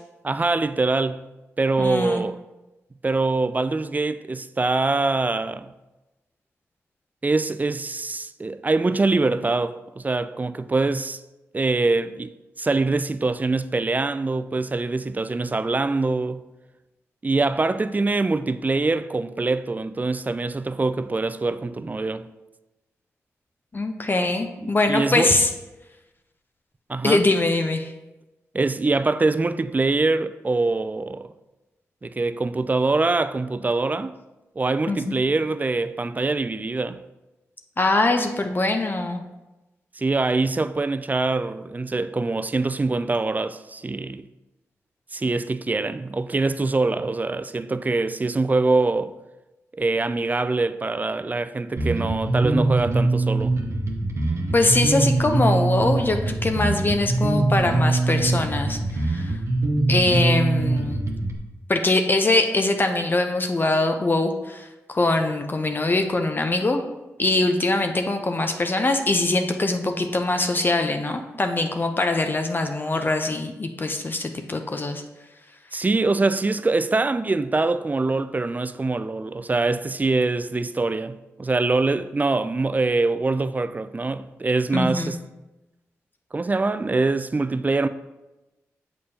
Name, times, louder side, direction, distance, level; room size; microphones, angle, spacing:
voice 1, 0.2-1.2 1.6-2.4 3.0-5.7 7.2-11.2 11.5-12.3 12.6-16.4 17.2-22.3 24.6-25.3 26.9-27.2 28.5-31.3 32.0-34.2 34.6-37.0 40.0-44.2 45.1-49.1 49.7-53.5 75.7-85.2 86.3-87.9, right 3 dB, 30° right, 0.3 m, -24 dB
voice 2, 1.8-2.2 23.7-25.5 27.0-27.9 34.9-35.2 37.8-39.2 54.5-59.4 59.9-61.0 61.7-66.8 67.2-75.0 84.7-85.1, left 2 dB, 35° left, 0.6 m, -22 dB
Bass guitar, 51.8-61.4, right 2 dB, 55° right, 1.0 m, -23 dB
6.7 x 5.1 x 2.7 m
supercardioid pair, 40°, 6 cm